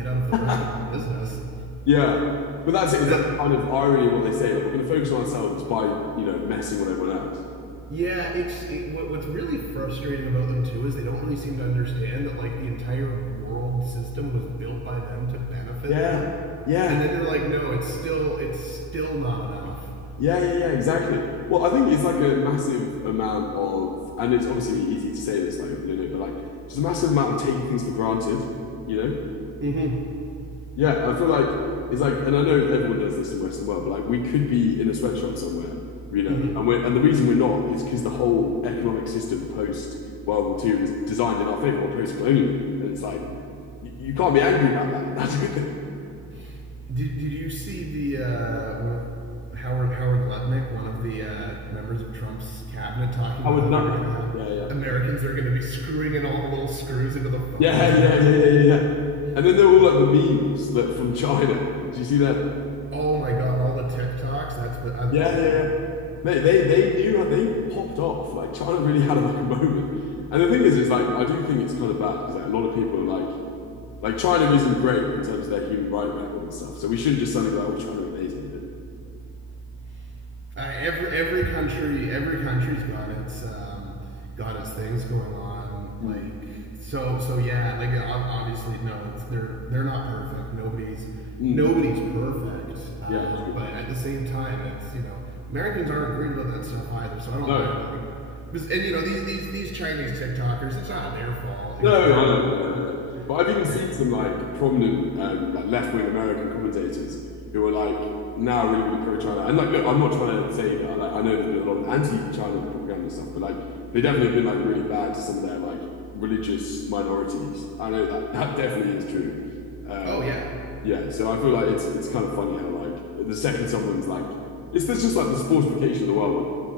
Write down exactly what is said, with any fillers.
out of the business. Yeah, but that's it. Is that kind of irony what they say? Like, we're going to focus on ourselves by, you know, messing with everyone else. Yeah, it's it, what, what's really frustrating about them too is they don't really seem to understand that like the entire world system was built by them to benefit yeah. them. Yeah. And then they're like, no, it's still it's still not enough. Yeah, yeah, yeah, exactly. Well, I think it's like a massive amount of, and it's obviously easy to say this, like, you know, but like, just a massive amount of taking things for granted, you know? Mm-hmm. Yeah, I feel like it's like, and I know everyone does this in the Western world, but like, we could be in a sweatshop somewhere. You know, mm-hmm. and, we're, and the reason we're not is because the whole economic system post World War Two is designed in our favour, or post-colonial, and it's like you, you can't be angry about that. That's a good thing. Did, did you see the uh, Howard Howard Lutnick, one of the uh, members of Trump's cabinet, talking Howard about America, yeah, yeah. Americans are going to be screwing in all the little screws into the phone? Yeah, yeah, yeah, yeah, yeah. And then there were all like the memes that from China. Did you see that? Oh my God, all the TikToks. That's the, I yeah, yeah, yeah. They, they, they knew, they popped off, like China really had like a moment. And the thing is, is like, I do think it's kind of bad, because like, a lot of people are like, like China isn't great in terms of their human rights record and stuff, so we shouldn't just suddenly go, oh, China amazing. Uh, every, every country, every country's got its, um, got its things going on, like, so, so yeah, like, obviously, no, it's, they're, they're not perfect, nobody's, mm. nobody's perfect, um, yeah, but at the same time, it's, you know, Americans aren't great about that stuff either, so I don't no. know. And you know, these, these these Chinese TikTokers, it's not their fault. No, no, no, no, no. But I've even seen some like prominent um, like left-wing American commentators who are like now really pro-China. And like, look, I'm not trying to say that. Like, I know there's a lot of anti-China propaganda and stuff, but like they definitely have been like really bad to some of their like religious minorities. I know that that definitely is true. Um, oh yeah. Yeah. So I feel like it's it's kind of funny how like the second someone's like. It's this just like the sportification of the world.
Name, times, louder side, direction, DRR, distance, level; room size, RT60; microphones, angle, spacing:
voice 1, 0.0-1.6 3.1-3.2 7.9-16.3 16.9-20.2 29.6-30.1 36.3-36.6 46.3-49.1 49.5-58.2 62.9-65.5 79.9-80.1 80.5-97.9 98.3-102.3 103.2-103.3 103.7-103.8 120.0-120.5, right 1 dB, 25° right, 0 dB, 0.7 m, -27 dB
voice 2, 1.9-2.2 2.7-7.3 15.9-16.2 16.7-17.0 20.2-21.2 21.5-26.3 26.7-28.4 28.9-29.1 30.8-31.5 31.9-35.7 36.1-39.9 40.3-43.2 43.8-45.7 53.4-54.0 54.3-54.7 57.6-58.9 59.3-61.6 61.9-62.4 65.1-65.7 66.2-70.0 70.3-73.3 74.0-78.6 86.0-86.2 91.4-91.6 93.1-93.6 97.5-97.7 101.8-103.0 103.3-107.2 107.5-108.0 108.4-113.6 113.9-115.8 116.1-119.3 119.9-120.2 120.8-124.3 124.7-126.4, left 7 dB, 60° left, 2 dB, 0.7 m, -22 dB
7.1 x 4.2 x 6.1 m, 2.5 s
hypercardioid pair, 50°, 48 cm